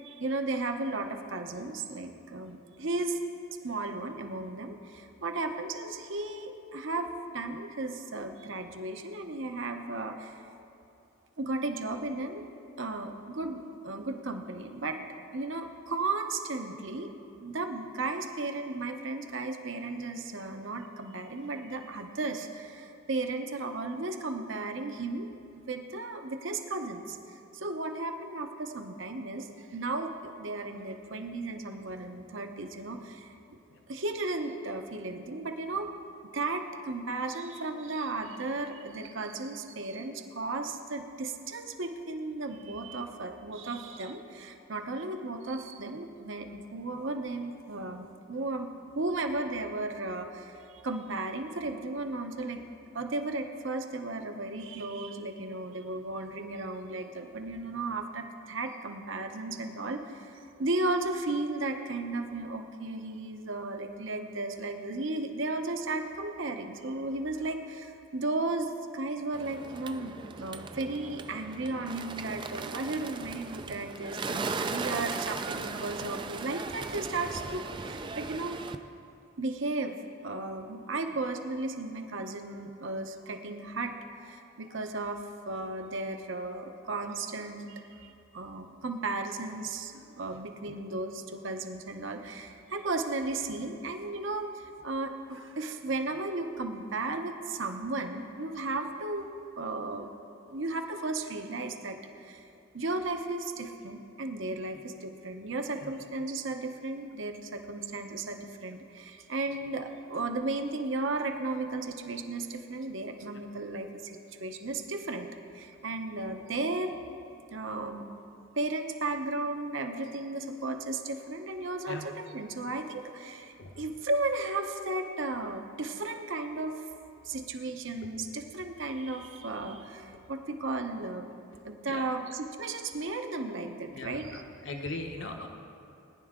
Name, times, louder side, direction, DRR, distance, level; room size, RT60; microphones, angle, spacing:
voice 1, 0.0-3.2 3.6-10.5 11.4-12.5 12.8-15.0 15.3-17.1 17.4-25.3 25.7-33.4 33.9-35.9 36.3-52.6 52.9-78.6 79.4-80.0 80.2-100.1 100.5-102.5 102.7-115.3 115.5-116.9 117.5-118.0 118.6-126.9 127.2-131.3 131.6-134.4, right 2 dB, 60° right, 5 dB, 0.9 m, -35 dB
Bird, 69.3-78.7, right 4 dB, 20° right, 0.3 m, -38 dB
voice 2, 133.9-135.5, left 2 dB, 60° left, 3 dB, 1.0 m, -40 dB
18.5 x 10.5 x 3.7 m, 2.8 s
head